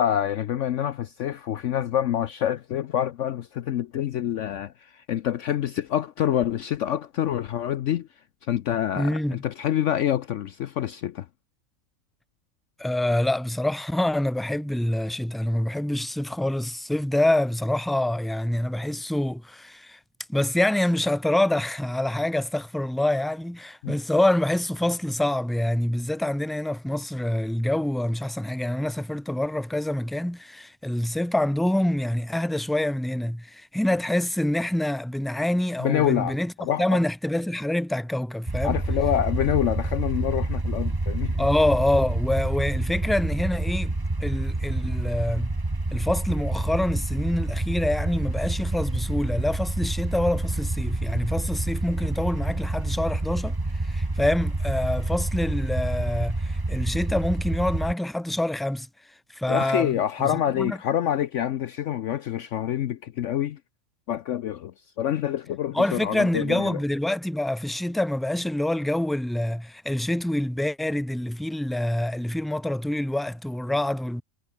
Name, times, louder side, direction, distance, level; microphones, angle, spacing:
voice 1, 0.0-8.1 8.5-11.3 23.8-23.9 35.8-36.4 36.6-37.0 38.6-41.4 59.5-63.6 64.1-66.8, left 10 dB, 65° left, 0.9 m, -26 dB
voice 2, 8.9-9.4 12.8-20.0 20.3-36.5 36.8-38.8 41.4-45.6 45.9-53.5 53.8-58.9 59.3-60.8 65.7-74.2, left 1 dB, ahead, 1.5 m, -26 dB
sound 1, 38.5-57.9, right 2 dB, 15° right, 1.5 m, -28 dB
omnidirectional pair, 1.5 m